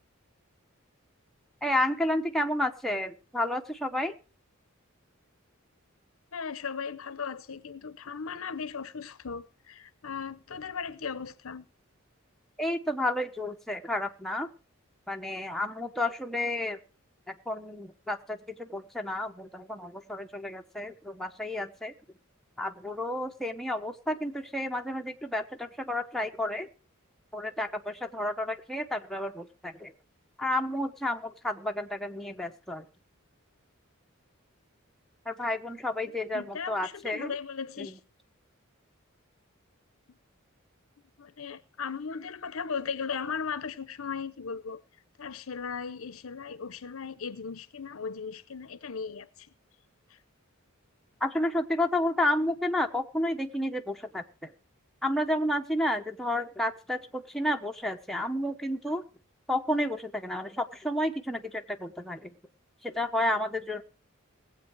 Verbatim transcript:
এই uncle aunty কেমন আছে? ভালো আছে সবাই? হ্যাঁ, সবাই ভালো আছে, কিন্তু ঠাম্মা না বেশ অসুস্থ। আহ তোদের বাড়ির কি অবস্থা? এই তো ভালোই চলছে, খারাপ না। মানে আম্মু তো আসলে এখন কাজ টাজ কিছু করছে না, আম্মু তো এখন অবসরে চলে গেছে, তো বাসায় আছে। আব্বুরও সেমই অবস্থা, কিন্তু সে মাঝে মাঝে একটু ব্যবসা ট্যাবসা করার ট্রাই করে, করে টাকা পয়সা ধরা টরা খেয়ে তারপরে আবার বসে থাকে। আর আম্মু হচ্ছে আম্মুর ছাদ বাগান টাগান নিয়ে ব্যস্ত আর কি। আর ভাই বোন সবাই যে যার এটা মতো অবশ্য আছে। তুই ভালোই বলেছিস। উম, মানে আম্মুদের কথা বলতে গেলে আমার মা তো সবসময় কি বলবো, তার সেলাই, এ সেলাই, ও সেলাই, এ জিনিস কেনা, ও জিনিস কেনা, এটা নিয়েই আছে। আসলে সত্যি কথা বলতে আম্মুকে না কখনোই দেখিনি যে বসে থাকতে। আমরা যেমন আছি না, যে ধর কাজ টাজ করছি না বসে আছি, আম্মু কিন্তু কখনোই বসে থাকে না, মানে সব সময় কিছু না কিছু একটা করতে থাকে। সেটা হয় আমাদের জন্য।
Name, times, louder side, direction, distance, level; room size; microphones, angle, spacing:
voice 1, 1.6-4.1 12.6-14.5 15.1-16.8 17.3-21.9 22.6-26.7 27.3-29.9 30.4-32.9 35.2-37.3 37.8-38.0 51.2-54.5 55.0-59.0 59.5-62.3 62.8-63.8, left 1 dB, ahead, 1.0 m, -31 dB
voice 2, 6.3-11.7 36.0-38.0 40.1-40.2 41.2-44.8 45.2-49.5 50.1-50.2, left 6 dB, 75° left, 0.7 m, -37 dB
19.0 x 8.1 x 4.7 m
head